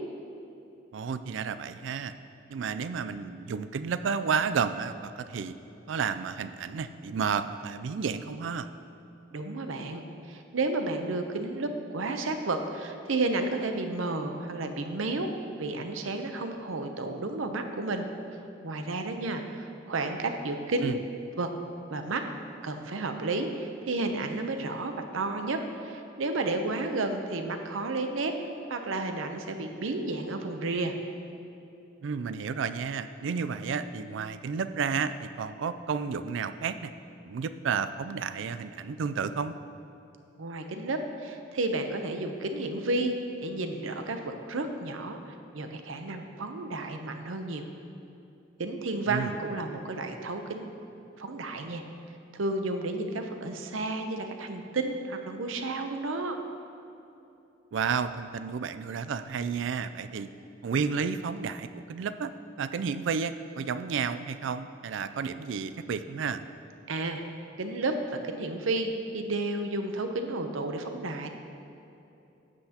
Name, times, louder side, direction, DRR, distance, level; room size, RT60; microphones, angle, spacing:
voice 1, 0.9-2.1 2.5-5.5 5.9-8.7 20.8-21.0 32.0-36.9 37.2-39.5 49.1-49.3 57.7-60.3 60.6-62.3 62.6-66.4, right 6 dB, 70° right, 12 dB, 0.3 m, -31 dB
voice 2, 9.3-15.3 15.6-18.1 18.6-20.9 21.4-21.5 21.9-22.2 22.6-28.3 28.7-30.9 40.4-43.1 43.4-45.2 45.5-47.6 48.6-50.7 51.2-51.8 52.3-56.4 66.9-67.2 67.6-71.3, right 2 dB, 90° right, 6 dB, 0.7 m, -32 dB
12.0 x 7.8 x 2.9 m, 2.9 s
head